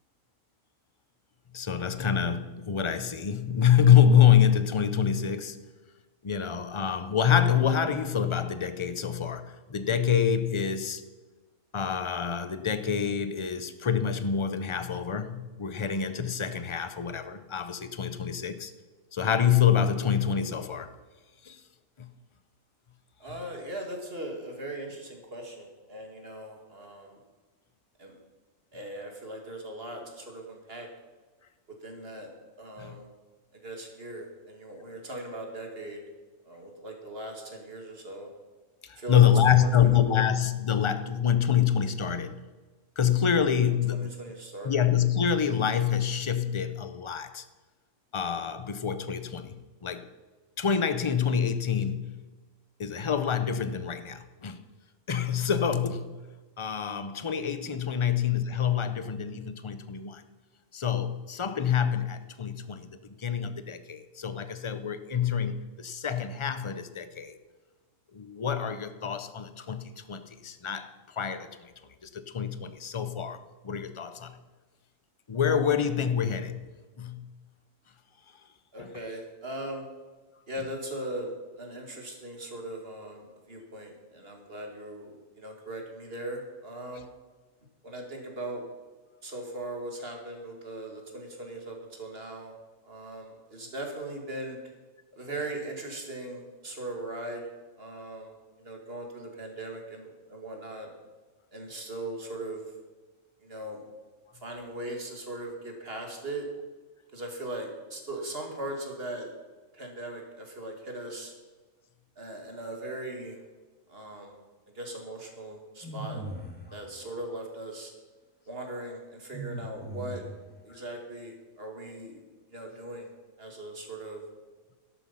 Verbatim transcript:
So that's kind of what I see going into twenty twenty-six. You know, um, well, how do, well, how do you feel about the decade so far? The decade is uh, the decade is pretty much more than half over. We're heading into the second half or whatever. Obviously, twenty twenty-six. So, how do you feel about the twenty twenty so far? Uh, yeah, that's a, a very interesting question, and you know, um, and, and I feel like there's a lot to sort of unpack within that. Um, I guess year, and you when you're talking about decade, uh, with like the last ten years or so, I feel No, like the it's last, no, important. the last, the last when twenty twenty started, because clearly, the, twenty twenty yeah, started. because clearly life has shifted a lot uh, before twenty twenty. Like twenty nineteen, twenty eighteen is a hell of a lot different than right now. So um, twenty eighteen, twenty nineteen is a hell of a lot different than even twenty twenty-one. So something happened at twenty twenty, the beginning of the decade. So like I said, we're entering the second half of this decade. What are your thoughts on the twenty twenties? Not prior to twenty twenty, just the twenty twenties so far. What are your thoughts on it? Where where do you think we're headed? Okay. Um, yeah, that's a an interesting sort of um, viewpoint, and I'm glad you you know corrected me there. Um, when I think about so far what's happened with the the twenty twenties up until now, um, it's definitely been a very interesting sort of ride. Um, you know, going through the pandemic and and whatnot, and still sort of you know finding ways to sort of get past it because I feel like still some parts of that pandemic I feel like hit us uh, in a very um, I guess emotional spot that sort of left us wandering and figuring out what exactly are we you know doing as a sort of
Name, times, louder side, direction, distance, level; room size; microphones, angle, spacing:
voice 1, 1.5-5.6 6.2-11.0 11.7-18.7 19.1-20.9 21.4-21.6 22.0-22.1 32.8-32.9 38.8-42.4 43.0-44.1 44.6-47.4 48.1-49.6 49.8-50.1 50.6-52.2 52.8-54.6 55.1-56.2 56.6-60.2 60.7-67.4 68.1-71.7 72.0-73.4 73.6-74.4 75.3-76.6 77.0-77.3 78.8-78.9, left 8 dB, 30° left, 0.5 m, -26 dB
voice 2, 23.2-27.1 28.0-28.2 28.7-30.9 31.8-32.3 32.6-33.1 33.5-36.0 36.4-38.3 39.0-39.2 39.5-40.2 43.7-44.8 78.7-79.9 80.5-87.1 87.8-88.6 89.2-92.5 92.8-94.6 95.1-97.5 97.8-100.9 101.5-102.6 103.4-103.8 104.4-106.5 107.1-109.3 109.7-111.3 112.2-113.4 113.9-114.4 114.7-116.2 116.7-117.9 118.5-120.2 120.6-122.2 122.5-123.1 123.4-124.2, right 1 dB, 45° right, 2.4 m, -39 dB
sound 1, 115.8-116.7 119.3-120.5, right 1 dB, 5° left, 1.8 m, -38 dB
12.5 x 11.5 x 5.6 m
omnidirectional pair, 1.4 m